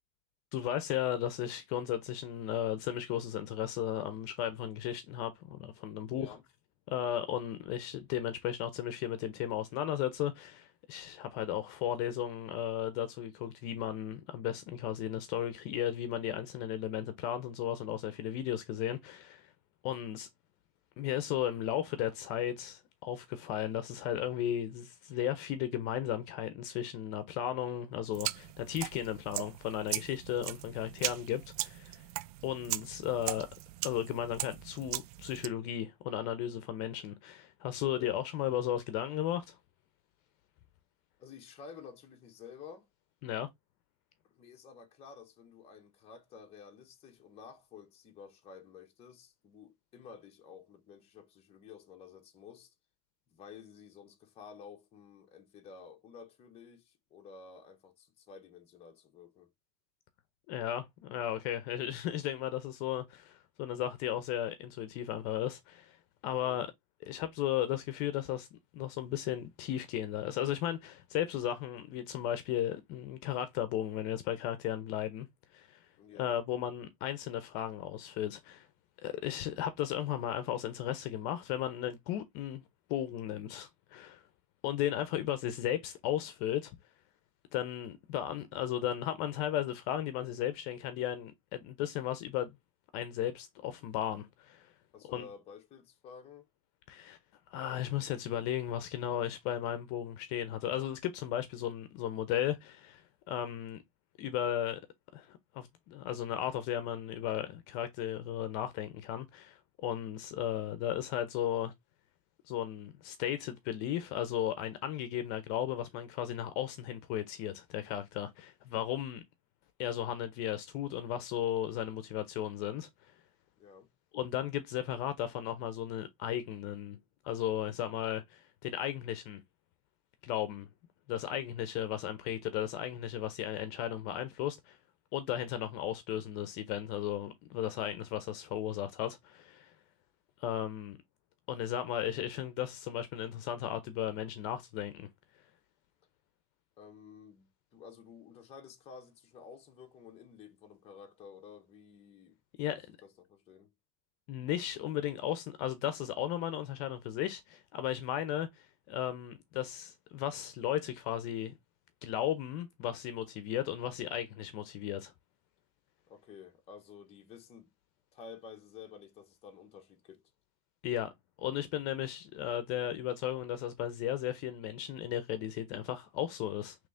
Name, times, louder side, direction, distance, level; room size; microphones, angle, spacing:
voice 1, 0.5-6.3 6.9-19.5 19.8-20.3 21.0-32.0 32.4-33.5 33.8-39.6 43.2-43.5 60.5-66.0 66.2-66.7 67.0-68.5 68.7-75.3 75.5-75.8 76.1-78.7 79.0-82.6 82.9-84.2 84.6-86.7 87.5-92.5 92.9-94.7 95.0-95.3 96.9-97.2 97.5-103.0 103.3-103.8 104.2-104.8 105.1-111.7 112.5-119.2 119.8-122.9 124.1-127.0 127.2-129.4 130.2-130.7 131.1-134.8 135.1-139.7 140.4-141.0 141.5-145.1 152.6-153.0 154.3-161.5 162.0-165.1 170.8-171.1 171.4-176.8, left 11 dB, 60° left, 0.8 m, -35 dB
voice 2, 6.1-6.4 37.8-38.2 41.2-42.9 44.3-52.7 53.3-59.5 66.4-66.6 76.0-76.4 94.9-96.5 123.6-123.9 146.8-152.4 152.6-153.7 166.1-167.7 168.1-170.2, left 6 dB, 35° left, 1.0 m, -52 dB
sound 1, 28.1-35.5, right 15 dB, 85° right, 0.4 m, -39 dB
3.8 x 3.1 x 3.5 m
supercardioid pair, 150°, 19 cm